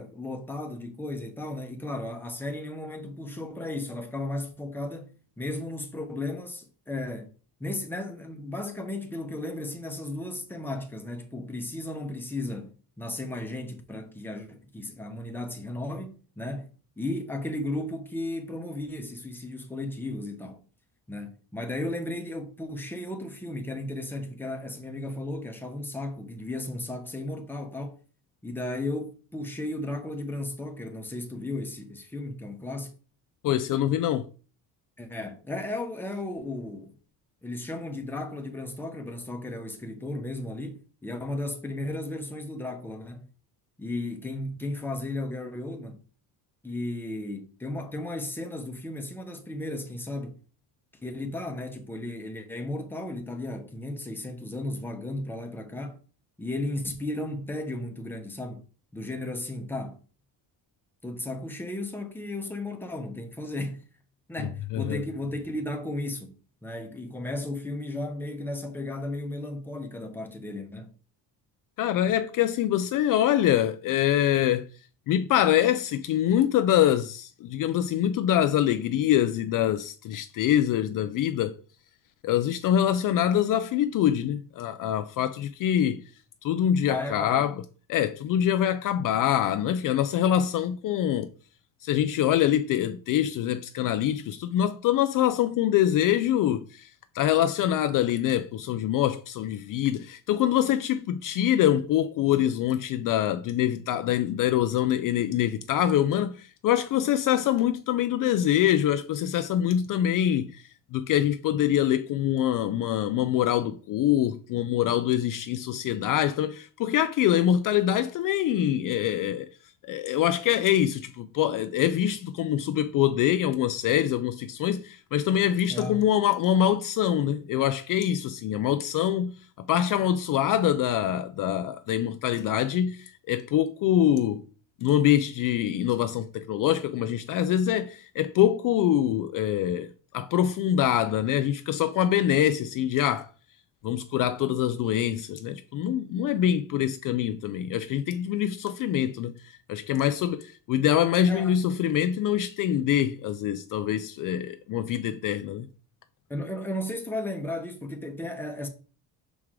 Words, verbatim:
lotado de coisa e tal, né? E claro, a, a série em nenhum momento puxou para isso, ela ficava mais focada mesmo nos problemas, é, nesse, né, basicamente, pelo que eu lembro, assim, nessas duas temáticas, né? Tipo, precisa ou não precisa nascer mais gente para que a, que a humanidade se renove, né? E aquele grupo que promovia esses suicídios coletivos e tal, né? Mas daí eu lembrei, eu puxei outro filme que era interessante, porque era, essa minha amiga falou que achava um saco, que devia ser um saco ser imortal e tal. E daí eu puxei o Drácula de Bram Stoker, não sei se tu viu esse, esse filme, que é um clássico. Pô, esse eu não vi, não. É, é, é, o, é o, o- Eles chamam de Drácula de Bram Stoker, Bram Stoker é o escritor mesmo ali, e é uma das primeiras versões do Drácula, né? E quem, quem faz ele é o Gary Oldman. E tem uma, tem umas cenas do filme, assim, uma das primeiras, quem sabe, que ele tá, né? Tipo, ele, ele é imortal, ele tá ali há quinhentos, seiscentos anos vagando pra lá e pra cá, e ele inspira um tédio muito grande, sabe? Do gênero assim, tá, tô de saco cheio, só que eu sou imortal, não tem o que fazer, né? Vou ter que, Aham. vou ter que lidar com isso, né? E, e começa o filme já meio que nessa pegada meio melancólica da parte dele, né? Cara, é porque assim, você olha, é, me parece que muitas das, digamos assim, muito das alegrias e das tristezas da vida, elas estão relacionadas à finitude, né? A- Ao fato de que tudo um dia Ah, é? acaba. É, tudo um dia vai acabar, né? Enfim, a nossa relação com. Se a gente olha ali te- textos, né, psicanalíticos, tudo, nossa, toda a nossa relação com o desejo está relacionada ali, né? Pulsão de morte, pulsão de vida. Então, quando você, tipo, tira um pouco o horizonte da, do inevita da, da erosão ine- inevitável humana, eu acho que você cessa muito também do desejo, eu acho que você cessa muito também do que a gente poderia ler como uma, uma, uma moral do corpo, uma moral do existir em sociedade também. Porque é aquilo, a imortalidade também é, é- eu acho que é, é isso, tipo, po- é é visto como um superpoder em algumas séries, algumas ficções, mas também é vista como É. uma, ma- uma maldição, né? Eu acho que é isso, assim, a maldição, a parte amaldiçoada da, da, da imortalidade é pouco, no ambiente de inovação tecnológica, como a gente está, às vezes é, é pouco é, aprofundada, né? A gente fica só com a benesse, assim, de, ah, vamos curar todas as doenças, né? Tipo, não, não é bem por esse caminho também. Eu acho que a gente tem que diminuir o sofrimento, né? Eu acho que é mais sobre. O ideal é mais diminuir o É, sofrimento e não estender, às vezes, talvez, é, uma vida eterna, né? eu, não- eu, eu não sei se tu vai lembrar disso, porque tem, tem, é,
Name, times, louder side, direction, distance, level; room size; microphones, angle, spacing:
voice 1, 0.0-7.3 7.6-20.6 21.1-28.0 28.4-33.0 35.0-36.9 37.4-43.3 43.8-46.0 46.6-50.4 51.0-56.0 56.4-58.6 58.9-60.0 61.0-63.8 64.3-66.4 66.6-70.9 86.9-87.5 125.7-126.0 151.3-151.6 156.3-158.7, left 1 dB, 5° left, 0.9 m, -35 dB
voice 2, 33.4-34.3 64.7-65.0 71.8-74.7 75.1-81.6 82.2-86.0 86.4-87.5 87.9-91.3 91.8-96.9 97.1-110.6 110.9-119.5 119.9-129.3 129.7-134.4 134.8-139.9 140.1-143.3 143.8-149.4 149.7-155.7, left 11 dB, 55° left, 0.4 m, -24 dB
6.1 x 4.6 x 3.7 m
cardioid pair, 145°, 39 cm